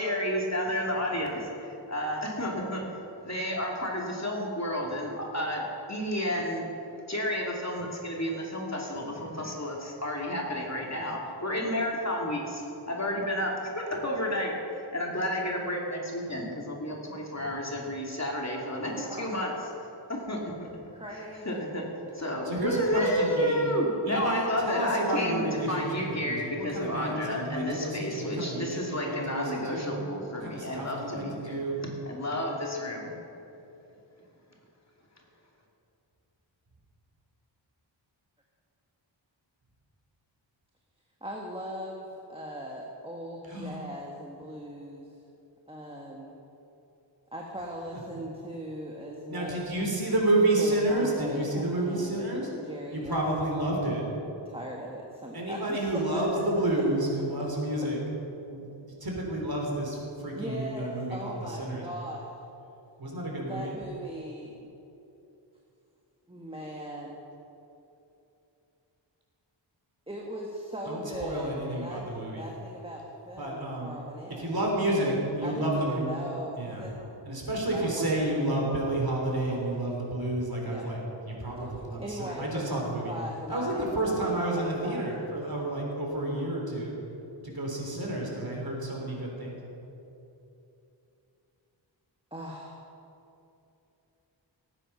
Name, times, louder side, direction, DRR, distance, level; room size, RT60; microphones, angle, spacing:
voice 1, 0.0-2.8 3.2-5.6 5.9-6.6 7.1-19.5 20.1-20.4 21.5-21.8 22.1-31.6 32.1-33.1, equal, 35° left, -1 dB, 2.5 m, -31 dB
voice 2, 18.8-19.3 20.9-21.8 41.2-45.1 45.7-46.3 47.3-49.6 50.6-52.3 52.6-53.2 54.4-55.9 60.3-62.3 63.4-64.7 66.3-67.2 70.1-74.6 75.4-77.1 77.7-79.1 79.5-79.8 80.6-80.9 81.6-85.2 85.6-85.8 92.3-92.8, equal, 10° right, -2 dB, 1.5 m, -40 dB
voice 3, 22.5-23.7 24.1-29.9 30.4-31.8 43.5-43.8 49.3-52.5 52.9-54.0 55.3-58.0 58.5-58.6 59.1-59.9 60.2-61.8 63.0-63.8 70.9-72.4 73.4-74.0 74.4-76.2 76.6-76.9 77.3-81.0 81.3-83.1 83.5-86.9 87.4-89.6, right 1 dB, 50° right, -1 dB, 3.4 m, -30 dB
17.5 x 9.1 x 5.7 m, 2.9 s
wide cardioid pair, 65°, 47 cm